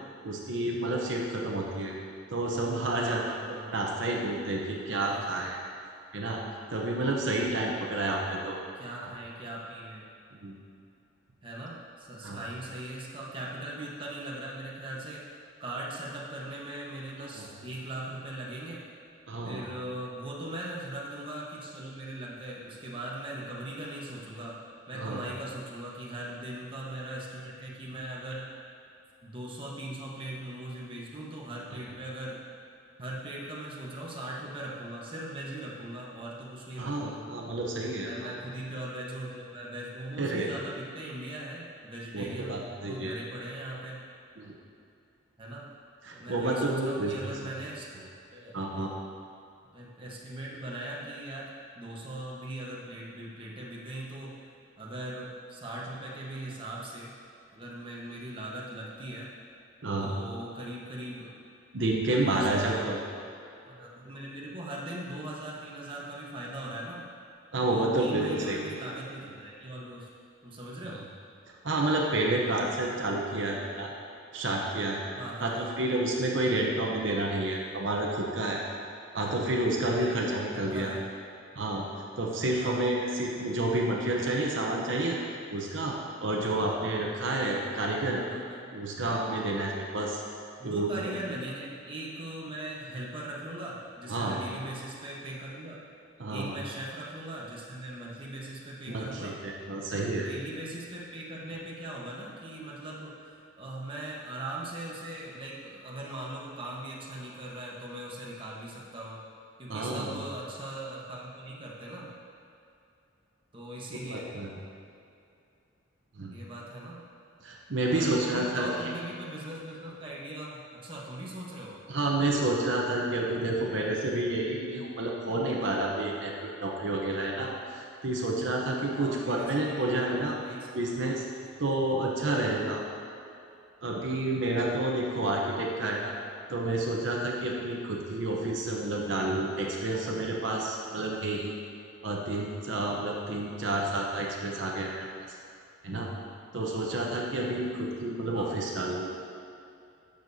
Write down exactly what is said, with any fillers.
उसकी मतलब शिफ्ट खत्म होती है, तो सब आ जाते हैं, मतलब नाश्ता ही ढूंढते हैं कि क्या खाएं, है ना। तभी मतलब सही टाइम पकड़ा है आपने तो। क्या खाएं क्या पिए, हम्म, है ना। हाँ टाइम सही है इसका, कैपिटल भी उतना नहीं लग रहा है मेरे ख्याल से। कार्ड सेटअप करने में मेरे बस हाँ एक लाख रुपए लगेंगे। फिर हाँ अ, वो तो मैं रख दूंगा कि चलो मेरे लग गए, उसके बाद मैं रिकवरी का नहीं सोचूंगा। मैं कमाई हाँ का सोचूंगा कि हर दिन का मेरा एस्टिमेट है कि मैं अगर दो सौ तीन सौ प्लेट मोमोज भी बेच दूं तो हर प्लेट हाँ पे अगर, हर प्लेट का मैं सोच रहा हूँ साठ रुपए रखूंगा, सिर्फ वेज ही रखूंगा और तो कुछ नहीं हाँ रखूंगा। हाँ, मतलब सही है, मैं मैं हाँ। खुद ही प्योर वेज हूँ तो मैं वेज मोमोज ही ज्यादा बिकते हैं, इंडिया है, वो तो वेजिटेरियन बात लोग तो सही है। भरे पड़े हैं यहाँ पे, हम्म, है ना। तो मैं वो वही सोच रहा मतलब हूँ कि अगर बिजनेस है। मैंने हाँ हाँ एस्टिमेट बनाया कि यार दो सौ भी अगर प्लेट भी प्लेटें बिक गई तो अगर साठ रुपए के भी हिसाब से अगर मैं मेरी लागत लगती है हाँ, तो करीब करीब दिन के पंद्रह बारह सौ हजार रुपये तो। मेरे मेरे को हर दिन दो हजार तीन हजार का भी फायदा हो रहा है ना। हाँ तो वो तो तीन बिल्कुल महीने सही में है। मेरी लागत निकल जाएगी ऑलमोस्ट, तुम समझ रहे हो। हाँ मतलब पहले कार से चालू किया है ना, स्टार्ट किया है। हाँ हाँ हाँ तो फिर उसमें कोई रेंट का भी देना नहीं है, हमारा खुद का है। हाँ तो फिर उसका भी खर्चा निकल खुद का गया। है। हाँ तो सिर्फ हाँ हमें सिर्फ जो भी मटेरियल चाहिए, सामान चाहिए उसका, और जो आपने रखा है कारीगर, उसका हमें देना है बस। दो वो- कारीगर लगेंगे, एक मैं हेल्पर रख लूंगा जिससे मैं हाँ डेली बेसिस पे पे करूंगा, एक हाँ मैं शेफ रख लूंगा जिससे मैं मंथली बेसिस पे पे मंथली करूंगा। पे, हाँ तो सही है। डेली बेसिस पे पे करने पे क्या होगा ना कि मतलब अ, मैं आराम से उसे लाइक अगर मान लो वो काम भी अच्छा नहीं कर रहा है तो मैं उसे निकाल भी सकता हूँ, क्योंकि सब हाँ अच्छा काम तो नहीं करते ना, तो वो बात इसीलिए तो है। हम्म। ये बात है ना। मैं भी बाकी सोच तुम रहा था बताओ, कि, तुमने भी तो बिजनेस बिजनेस का आइडिया, अच्छा तुम भी सोच रहे हो। हाँ मैं सोच रहा था कि अभी देखो पहले से भी यही न्यू मतलब हो नहीं पा रहा अभी नेक- नौकरी वगैरह, है ना। तो ये सोच रहा था कि हाँ कुछ मेरे से परमानेंट भी हो नहीं हो जाए ना, रहा एक साल से। बिजनेस, तो अच्छा रहेगा। अभी मेरा तो देखो आर्किटेक्ट का है ना, तो मैं सोच रहा था कि अपनी खुद की ऑफिस मतलब डाल लूँ। एक्सपीरियंस तो मेरे पास मतलब है ही, और तीन सा- मतलब तीन चार साल का एक्सपीरियंस आ गया है मेरे पास, है ना। तो सोच रहा था कि अभी खुद की मतलब हाँ ऑफिस डाल लूँ।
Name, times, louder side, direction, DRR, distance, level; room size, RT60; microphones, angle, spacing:
voice 1, 0.2-1.9 2.3-3.2 3.7-5.6 6.1-6.4 6.7-8.6 10.4-10.6 12.2-12.4 17.2-17.5 19.3-19.7 24.9-25.2 36.8-38.3 40.2-40.5 42.1-43.1 44.4-44.5 46.0-47.3 48.5-48.9 59.8-60.1 61.7-63.0 67.5-68.6 71.6-73.9 74.3-75.0 75.4-78.6 79.1-80.9 81.6-81.8 82.2-85.2 85.5-88.2 88.7-90.2 90.6-91.2 94.1-94.4 96.2-96.5 98.9-100.3 109.7-110.2 114.1-114.5 116.2-116.4 117.4-118.9 121.9-130.4 130.7-131.2 131.6-132.8 133.8-136.1 136.5-141.5 142.0-145.1 145.8-146.1 146.5-149.1, right 2 dB, 70° right, -1 dB, 0.8 m, -30 dB
voice 2, 2.9-3.7 5.1-5.3 8.7-10.0 11.4-15.3 15.6-18.8 19.4-24.6 24.9-28.5 29.2-32.4 33.0-37.2 38.0-44.0 45.4-45.6 46.1-47.9 48.3-48.6 49.7-54.4 54.8-57.1 57.5-59.3 60.0-61.3 62.1-62.9 63.6-67.0 67.7-70.1 70.4-71.0 72.7-73.1 75.1-75.8 79.9-80.2 80.5-81.0 82.6-82.9 88.1-88.7 90.6-95.8 96.3-99.4 99.9-109.2 109.6-112.1 113.5-114.3 116.2-117.0 117.8-121.8 128.9-131.2 148.3-148.6, right 1 dB, 25° right, -4 dB, 1.2 m, -40 dB
12.5 x 6.6 x 2.7 m, 2.6 s
head